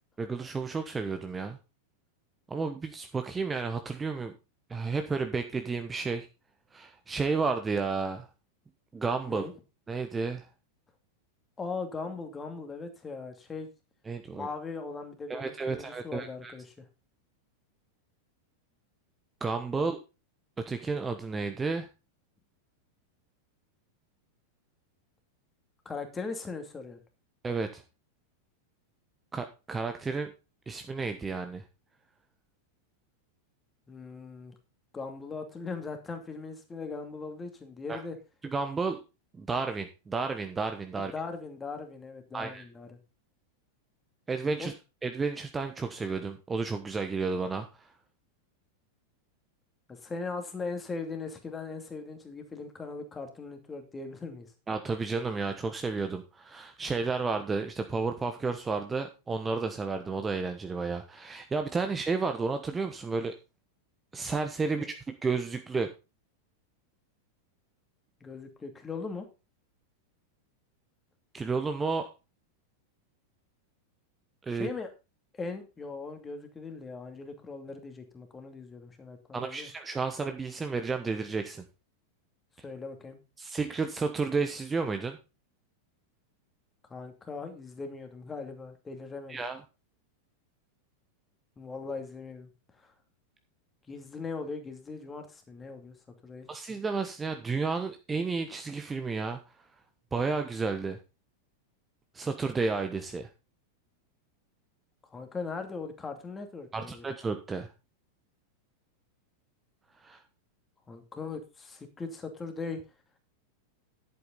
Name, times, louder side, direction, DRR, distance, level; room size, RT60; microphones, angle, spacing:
voice 1, 0.2-1.6 2.5-4.3 4.7-6.3 6.7-8.3 8.9-9.5 9.9-10.5 14.1-14.5 15.3-16.5 19.4-20.0 20.7-21.9 27.4-27.8 29.3-30.3 30.7-31.6 37.9-38.0 38.4-39.0 39.4-41.1 42.3-42.6 44.3-44.7 45.0-47.9 54.7-63.3 64.1-65.0 65.2-65.9 71.3-72.1 74.4-74.7 79.3-81.6 83.4-85.2 89.3-89.6 96.5-99.4 100.1-101.0 102.1-103.3 106.7-107.7 110.0-110.2, right 4 dB, 15° right, 6 dB, 1.1 m, -32 dB
voice 2, 11.6-13.7 14.3-16.9 19.8-19.9 25.8-27.0 33.9-34.6 34.9-38.2 41.0-43.0 44.6-44.7 49.9-54.5 64.8-64.9 68.2-69.3 74.5-74.9 75.3-79.7 82.6-83.2 86.9-89.4 91.6-92.5 92.8-92.9 93.9-95.9 96.2-96.5 105.1-107.1 110.9-112.8, left 4 dB, 15° left, 6 dB, 2.5 m, -39 dB
11.0 x 8.5 x 4.0 m, 0.29 s
figure-of-eight pair, 90°, 0 cm